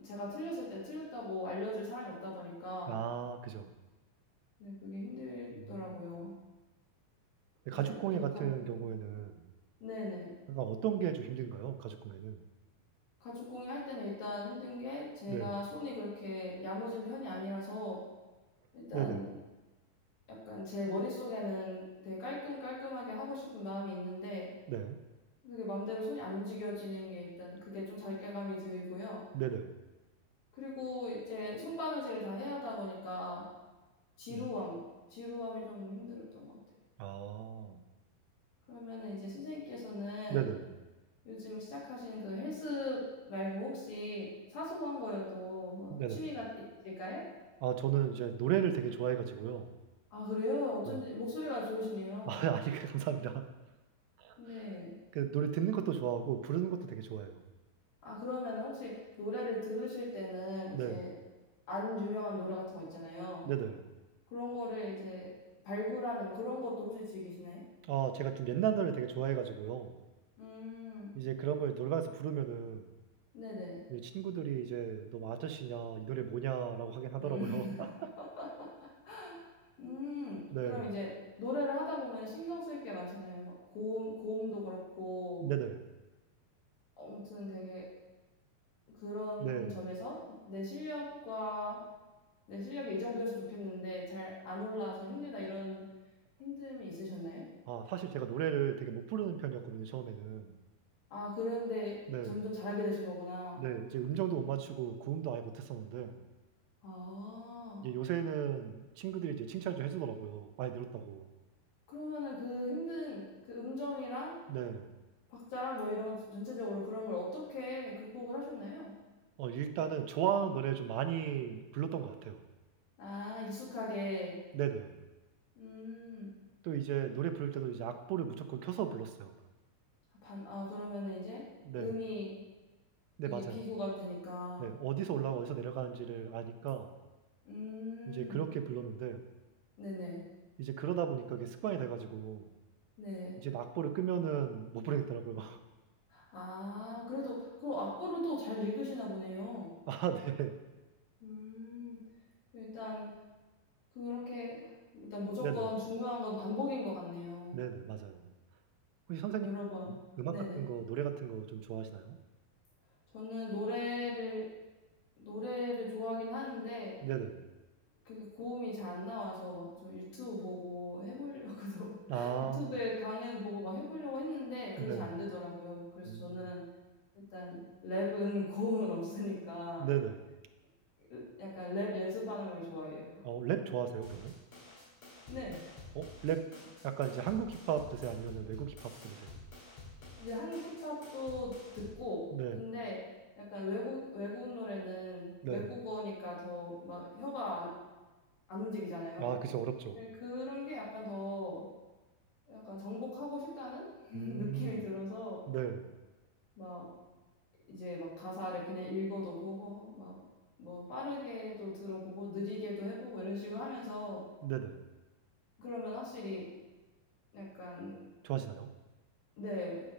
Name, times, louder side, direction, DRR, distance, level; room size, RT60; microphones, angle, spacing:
voice 1, 0.0-3.0 4.6-6.3 7.7-8.0 8.3-8.6 9.8-10.3 13.2-18.0 18.7-19.3 20.3-24.5 25.4-29.2 30.5-33.5 34.2-34.8 35.1-36.5 38.7-40.5 41.3-46.4 46.8-47.2 50.1-52.5 54.4-54.9 58.0-61.1 61.7-63.5 64.3-65.3 65.6-67.6 70.4-71.1 73.3-73.8 77.2-78.7 79.0-79.4 79.8-81.1 81.4-85.5 87.0-87.9 89.0-90.2 90.5-91.8 92.5-95.8 96.4-97.4 101.1-103.6 106.8-107.9 111.9-114.4 115.3-118.9 123.0-124.4 125.6-126.3 130.2-131.4 131.7-132.4 133.3-134.7 137.5-138.4 139.8-140.2 143.0-143.4 146.1-149.7 151.2-152.0 152.5-153.1 154.0-157.6 159.4-160.0 160.3-160.6 163.1-164.4 165.2-166.9 168.1-176.6 177.3-179.9 181.1-183.1 185.3-185.6 190.2-192.3 192.5-193.0 193.4-197.7 198.5-199.4 199.9-201.7 202.5-205.4 206.6-206.9 207.7-210.2 210.6-214.2 215.6-216.4 217.3-218.0 219.4-219.8, left 2 dB, 85° left, -6 dB, 4.3 m, -39 dB
voice 2, 2.9-3.7 5.5-5.9 7.7-9.5 10.5-12.4 15.3-15.5 18.9-19.3 24.7-25.0 29.3-29.7 34.3-34.5 37.0-37.8 40.3-40.7 45.9-46.3 47.6-49.7 50.9-51.0 52.3-53.4 54.2-54.7 55.1-57.4 60.7-61.0 63.5-63.9 67.8-69.9 71.2-72.9 73.9-77.9 80.5-80.9 85.4-85.8 89.4-89.8 97.7-100.6 102.1-102.4 103.6-106.1 107.8-111.3 114.5-115.0 119.4-122.4 124.5-124.9 126.6-129.4 131.7-131.9 133.2-133.6 134.6-136.9 138.1-139.2 140.6-142.5 143.4-145.6 149.9-150.5 155.4-155.7 157.5-158.3 159.1-159.5 159.8-162.2 167.0-167.4 172.1-172.7 174.8-175.1 176.1-176.4 179.8-180.2 183.2-184.3 186.0-186.4 186.8-189.4 192.3-192.6 195.4-195.7 199.2-200.0 204.1-204.7 205.5-205.9 214.4-214.8 218.2-218.7, right 10 dB, 85° right, 8 dB, 2.4 m, -36 dB
sound 1, 184.0-192.0, left 2 dB, 60° left, 4.3 m, -51 dB
9.4 x 4.9 x 6.4 m, 1.1 s
omnidirectional pair, 4.1 m